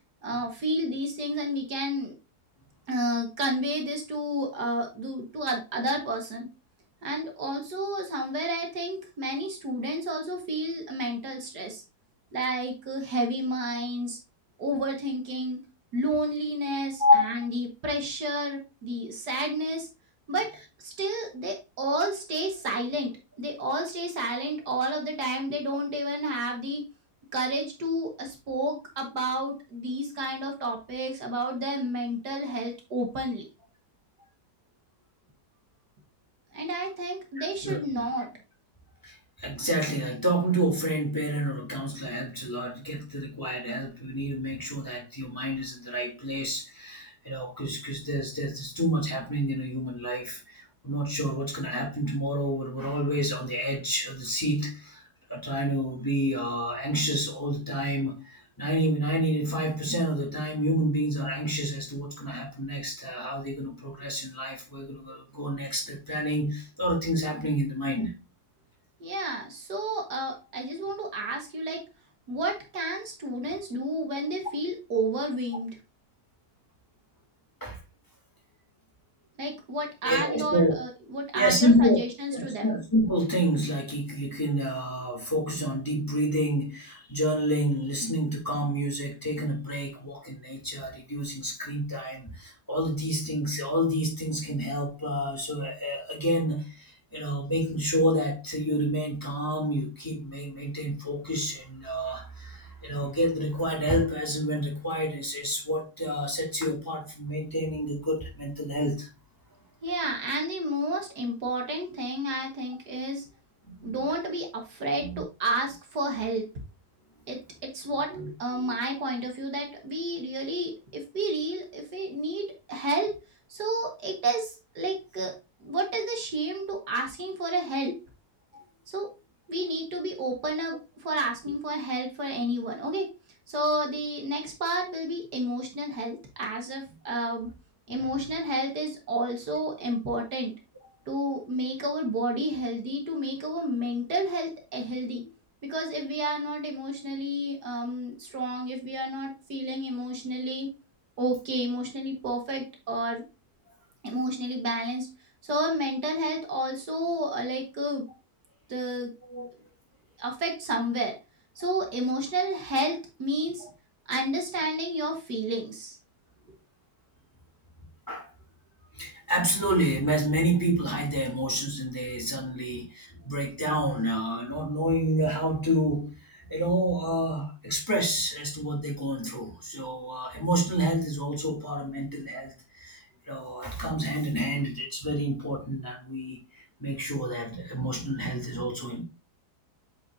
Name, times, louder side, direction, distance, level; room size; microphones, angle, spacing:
voice 1, 0.2-2.1 2.9-6.5 7.0-11.8 12.3-14.2 14.6-15.6 15.9-19.9 20.3-23.1 23.4-26.8 27.3-33.4 36.5-38.3 69.0-71.8 72.3-75.8 79.4-82.7 109.8-113.2 113.8-116.5 117.3-118.1 118.4-123.1 123.5-125.3 125.6-128.0 128.9-129.1 129.5-133.1 133.5-137.5 137.9-140.5 141.1-145.2 145.6-150.7 151.2-153.2 154.0-155.1 155.4-158.0 158.7-159.1 160.2-161.2 161.6-163.6 164.1-166.0, right 1 dB, 75° right, 2.2 m, -30 dB
voice 2, 37.4-38.1 39.0-55.0 55.3-68.1 77.6-77.8 80.0-80.8 81.3-82.0 82.3-109.1 113.6-114.0 115.0-115.2 118.1-118.7 128.5-128.6 159.3-159.5 168.1-168.3 168.9-186.4 186.8-189.0, equal, 10° left, 2.9 m, -29 dB
7.7 x 5.6 x 2.7 m
omnidirectional pair, 1.8 m